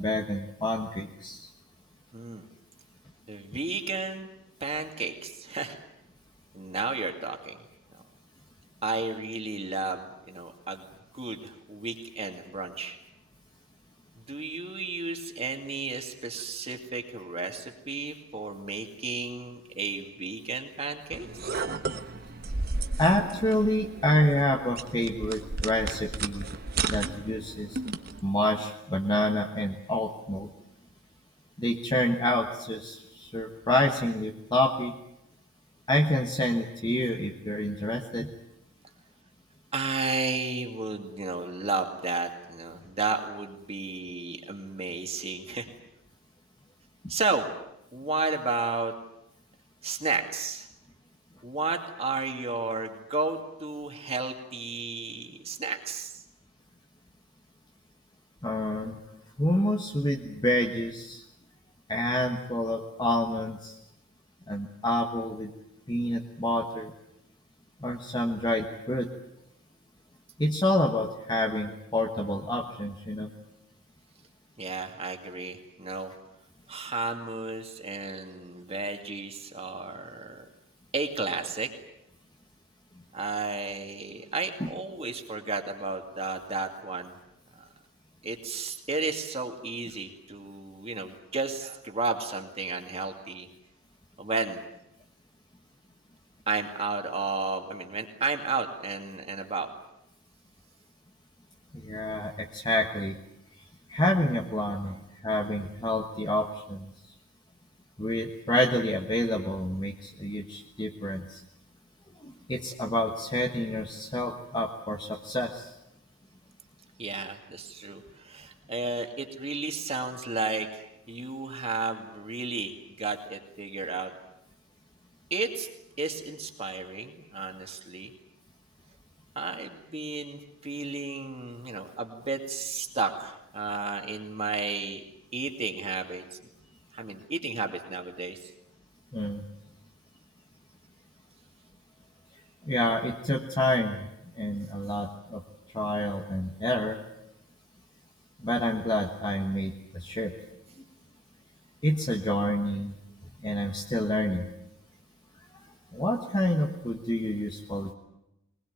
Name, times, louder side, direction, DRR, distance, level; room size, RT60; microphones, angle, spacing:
voice 1, 0.0-1.5 23.0-26.5 26.9-27.8 28.2-30.5 31.6-34.9 35.9-38.3 58.4-59.0 59.4-61.2 61.9-63.7 64.5-65.5 65.9-66.9 67.8-69.1 70.4-73.3 84.6-84.7 101.7-103.2 103.9-106.9 108.0-111.4 112.2-115.7 139.1-139.4 142.6-144.0 144.3-145.4 145.7-147.0 148.4-150.3 151.8-152.9 153.4-154.5 155.9-157.9, left 1 dB, 20° left, 3 dB, 1.3 m, -28 dB
voice 2, 2.1-2.4 3.3-4.3 4.6-5.8 6.5-7.6 8.8-13.0 14.3-21.3 39.7-45.7 47.1-47.5 47.9-48.9 49.8-50.7 51.4-56.2 74.6-76.1 76.7-80.4 80.9-81.7 83.1-87.1 87.6-87.7 88.2-93.5 94.2-94.6 96.5-99.7 117.0-124.1 125.3-125.7 126.0-128.1 129.4-135.0 135.3-136.4 136.9-138.5, right 3 dB, 25° right, 5 dB, 2.3 m, -33 dB
sound 1, 21.1-28.2, right 3 dB, 45° right, 1.1 m, -34 dB
22.5 x 20.5 x 9.4 m, 0.83 s
head